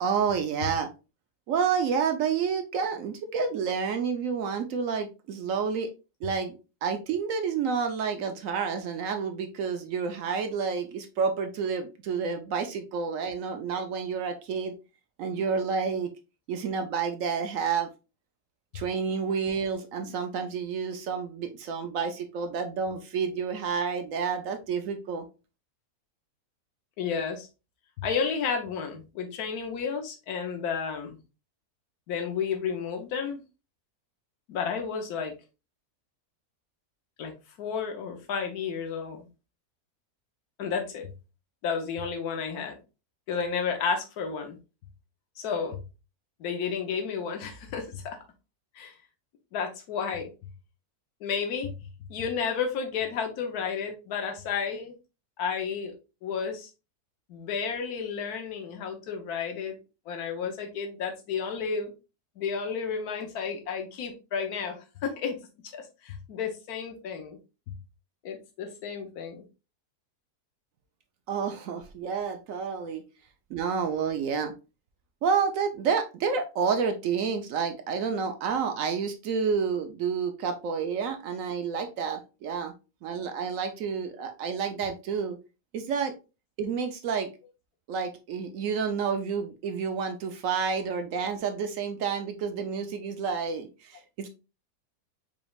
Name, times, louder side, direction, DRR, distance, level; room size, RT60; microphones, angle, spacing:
voice 1, 0.0-0.9 1.5-5.9 6.2-6.5 6.8-14.7 15.2-16.1 16.5-17.9 18.7-25.3 71.3-73.0 73.5-74.5 75.2-82.7 83.0-85.4 85.7-86.1 86.6-87.3 87.9-94.3, right 6 dB, 65° right, 7 dB, 0.9 m, -29 dB
voice 2, 27.0-27.5 28.0-31.2 32.1-33.4 34.5-35.3 37.2-37.3 37.6-39.3 40.6-41.1 41.6-42.8 43.3-44.6 45.4-45.8 46.4-48.2 48.7-48.9 49.5-50.3 51.2-51.7 52.1-54.9 55.4-55.9 56.2-56.7 57.3-59.8 60.1-61.9 62.4-64.8 65.0-65.3 65.7-67.4 68.2-69.4 80.8-80.9, left 6 dB, 75° left, 4 dB, 1.3 m, -32 dB
5.0 x 3.2 x 2.3 m, 0.30 s
omnidirectional pair, 1.6 m